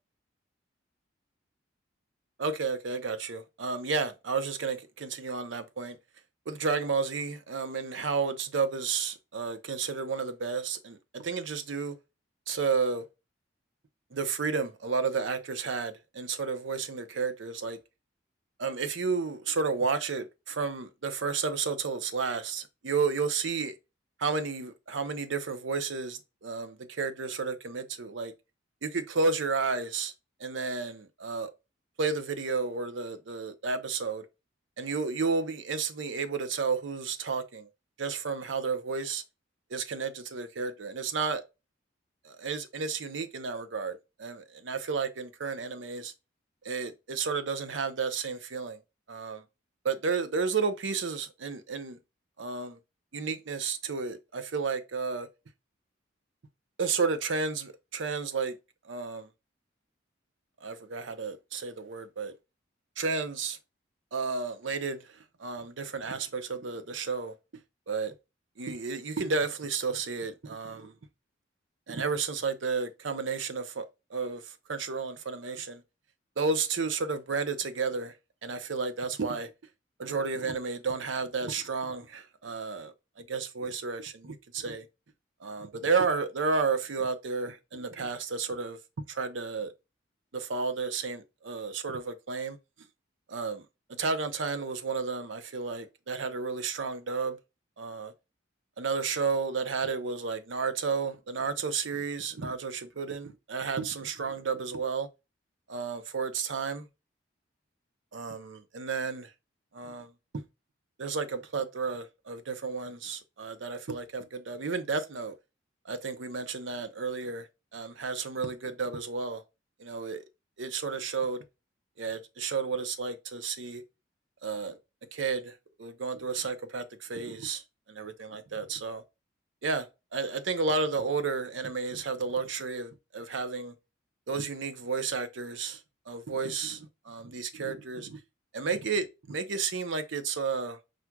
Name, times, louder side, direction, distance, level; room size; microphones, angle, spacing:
voice 1, 2.4-6.0 6.5-11.9 12.5-13.0 14.1-17.8 18.6-23.7 24.2-28.3 28.8-30.1 30.4-31.5 32.0-34.3 34.8-37.7 38.0-39.2 39.7-41.4 42.2-46.1 46.6-48.8 49.1-49.4 49.8-52.0 52.4-52.8 53.1-55.3 56.8-58.6 58.8-59.3 60.6-62.3 63.0-63.6 64.1-67.3 67.9-68.1 68.6-70.9 71.9-73.8 74.1-75.8 76.4-78.1 78.4-79.5 80.0-84.8 85.4-88.8 89.1-89.7 90.3-92.6 93.3-93.6 94.0-97.4 97.8-98.1 98.8-105.1 105.7-106.9 108.1-109.3 109.7-110.4 111.0-115.3 115.8-117.5 117.7-119.4 119.8-120.2 120.6-121.4 122.0-123.8 124.4-124.8 125.1-129.0 129.6-129.9 130.1-133.7 134.3-135.8 136.1-138.2 138.5-140.8, right 4 dB, 70° right, 0.7 m, -32 dB
5.8 x 2.5 x 2.2 m
head